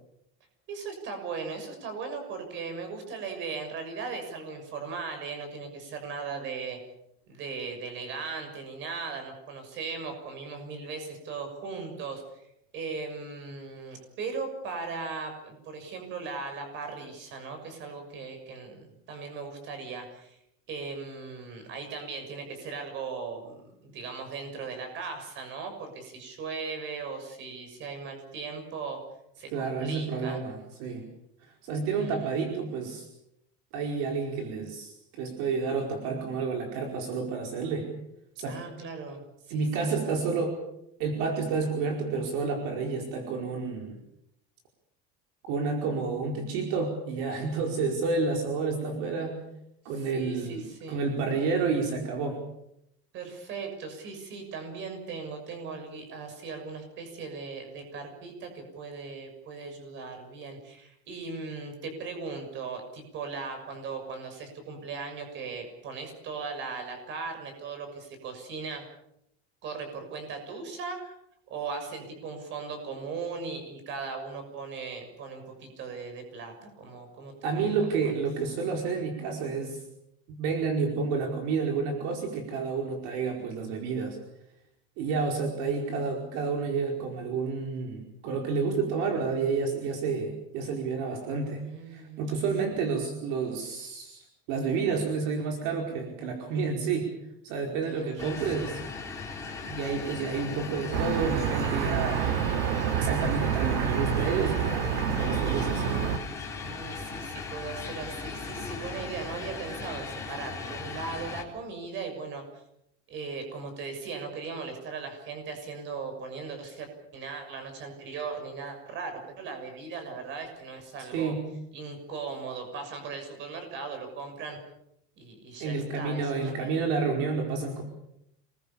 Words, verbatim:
Eso está bueno, eso está bueno porque me gusta la idea. En realidad es algo informal, ¿eh? No tiene que ser nada de, de, de elegante ni nada. Nos conocemos, comimos mil veces todos juntos. Em, pero para, por ejemplo, la, la parrilla, ¿no? Que es algo que, que también me gustaría. Em, ahí también tiene que ser algo, digamos, dentro de la casa, ¿no? Porque si llueve o si, si hay mal tiempo, se Claro, ese es el complica. problema, sí. O sea, si tiene un tapadito, pues hay alguien que les, que les puede ayudar o tapar con algo la carpa solo para hacerle. O sea, Ah, claro, sí, mi casa está sí. solo, el patio está descubierto, pero solo la parrilla está con un, con una como un techito y ya, entonces solo el asador está afuera con Sí, sí, el, con el sí. parrillero y se acabó. Perfecto, sí, sí, también tengo, tengo algui- así alguna especie de, de carpita que puede, puede ayudar. Bien. Y mm, te pregunto, tipo la, cuando, cuando haces tu cumpleaños, que pones toda la, la carne, todo lo que se cocina, ¿corre por cuenta tuya? ¿O hacen tipo un fondo común y, y cada uno pone, pone un poquito de, de plata? ¿Cómo, cómo te A mí lo manejas que, con lo que eso? suelo hacer en mi casa es, vengan y pongo la comida, alguna cosa y que cada uno traiga pues las bebidas. Y ya, o sea, hasta ahí cada, cada uno llega con algún, con lo que le guste tomar, ¿verdad? Y ahí ya, ya se, ya se aliviana bastante. Porque Mm, usualmente los, los, las bebidas suelen salir más caro que, que la comida en sí. O sea, depende de lo que compres. Y ahí pues ya hay un poco de todo, diferente ya exactamente para lo que les guste a ellos y ya, ya les pides así. Ay, sí, sí, puedo hacer así. Sí, sí, buena idea. No había pensado en separar por un lado la comida y bueno, eh, como te decía, no quería molestar a la gente haciendo, poniéndose a cocinar la noche anterior ni nada raro, pero la bebida, la verdad es que no es algo Sí, incómodo. Pasan por el supermercado, lo compran y, y ya en el está. camino, Eso en el no. camino a la reunión lo pasan como.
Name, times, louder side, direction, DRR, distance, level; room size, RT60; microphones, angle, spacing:
voice 1, 0.7-6.8 7.3-12.4 12.7-20.4 20.7-29.0 29.4-30.4 31.9-32.3 38.5-40.0 49.9-51.0 53.1-68.8 69.6-71.1 71.5-77.7 78.0-78.1 91.6-92.4 97.8-98.9 106.6-112.4 113.1-116.9 117.1-121.3 121.7-124.6 125.2-126.9, right 4 dB, 40° right, 6 dB, 6.7 m, -38 dB
voice 2, 29.5-31.1 31.6-33.1 33.7-37.9 38.4-38.6 39.5-40.6 41.0-43.9 45.5-49.4 49.8-52.4 77.4-79.8 80.3-84.2 85.0-97.1 97.4-98.8 99.6-102.2 103.0-105.9 121.0-121.4 125.6-127.8, right 4 dB, 60° right, 2 dB, 4.8 m, -30 dB
sound 1, 98.2-111.4, left 4 dB, 10° left, 3.9 m, -38 dB
sound 2, 100.9-106.2, right 8 dB, 90° right, 2.1 m, -28 dB
27.0 x 21.5 x 7.1 m, 0.78 s
cardioid pair, 180°, 30 cm